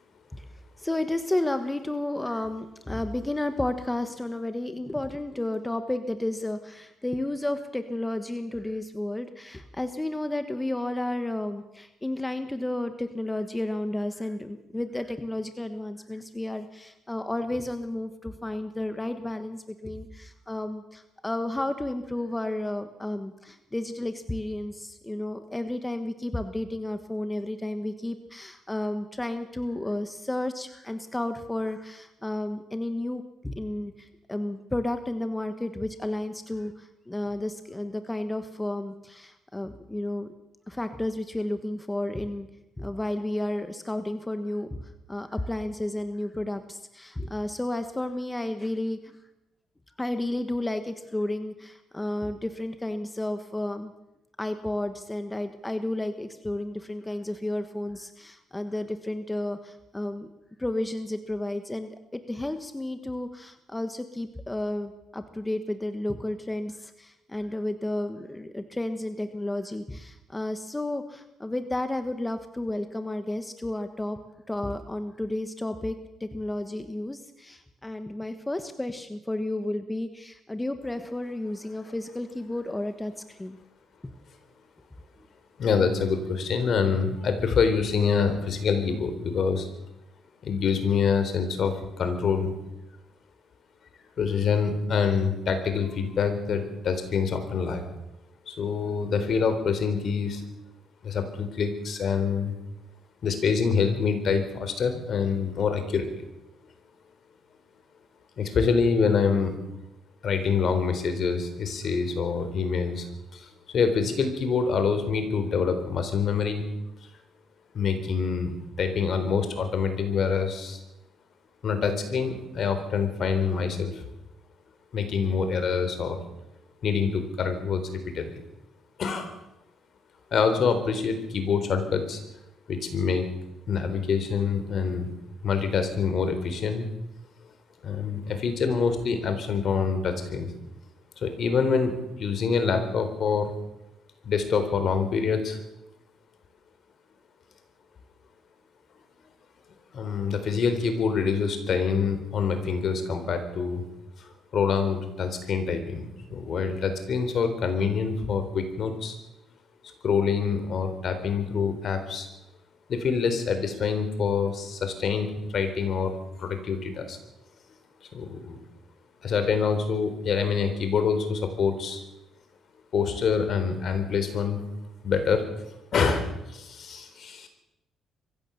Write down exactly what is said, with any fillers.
So it is so lovely to um, uh, begin our podcast on a very important uh, topic, that is uh, the use of technology in today's world. As we know that we all are um, inclined to the technology around us, and with the technological advancements, we are uh, always on the move to find the right balance between um, uh, how to improve our uh, um, digital experience. You know, every time we keep updating our phone, every time we keep um, trying to uh, search and scout for um, any new in um, product in the market which aligns to uh, this uh, the kind of um, uh, you know factors which we are looking for in uh, while we are scouting for new uh, appliances and new products. Uh, so as for me, I really I really do like exploring uh, different kinds of um, iPods, and I I do like exploring different kinds of earphones and the different uh, um, provisions it provides, and it helps me to also keep uh, up to date with the local trends and with the uh, trends in technology. Uh, so with that, I would love to welcome our guest to our top to, on today's topic, technology use. And my first question for you will be, uh, do you prefer using a physical keyboard or a touch screen? Yeah, that's a good question, and I prefer using a physical keyboard because it gives me a sense of control, precision, and tactical feedback that touchscreens often lack. So the feel of pressing keys, the subtle clicks, and the spacing help me type faster and more accurately, especially when I'm writing long messages, essays, or emails. So a physical keyboard allows me to develop muscle memory, making typing almost automatic, whereas on a touchscreen, I often find myself making more errors or needing to correct words repeatedly. I also appreciate keyboard shortcuts, which make navigation and multitasking more efficient, and a feature mostly absent on touchscreens. So even when using a laptop or desktop for long periods, Um, the physical keyboard reduces strain on my fingers compared to prolonged touchscreen typing. So while touchscreens are convenient for quick notes, scrolling, or tapping through apps, they feel less satisfying for sustained writing or productivity tasks. So a certain also, yeah, I mean, a keyboard also supports posture and hand placement better,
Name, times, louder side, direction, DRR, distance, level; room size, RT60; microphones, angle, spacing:
voice 1, 0.8-40.3 40.7-42.5 42.8-49.2 50.0-53.9 54.4-60.3 60.6-74.2 74.5-83.6 84.0-84.1, left 1 dB, 10° left, 9 dB, 1.4 m, -32 dB
voice 2, 85.6-89.7 90.4-92.5 94.2-97.8 98.5-100.4 101.0-102.5 103.2-106.3 108.4-109.6 110.2-113.1 113.3-116.6 117.7-118.5 118.8-120.8 121.6-124.0 124.9-126.2 126.8-128.4 129.0-129.3 130.3-132.2 132.7-133.3 133.7-135.1 135.4-136.9 137.8-140.5 141.2-143.5 144.2-145.6 149.9-153.8 154.2-159.2 160.0-162.3 162.9-166.1 166.4-167.2 168.1-168.6 169.2-172.0 172.9-174.6 175.0-175.4 175.9-177.5, left 5 dB, 60° left, 8 dB, 4.0 m, -26 dB
23.0 x 15.5 x 7.2 m, 0.94 s
cardioid pair, 90°, 0 cm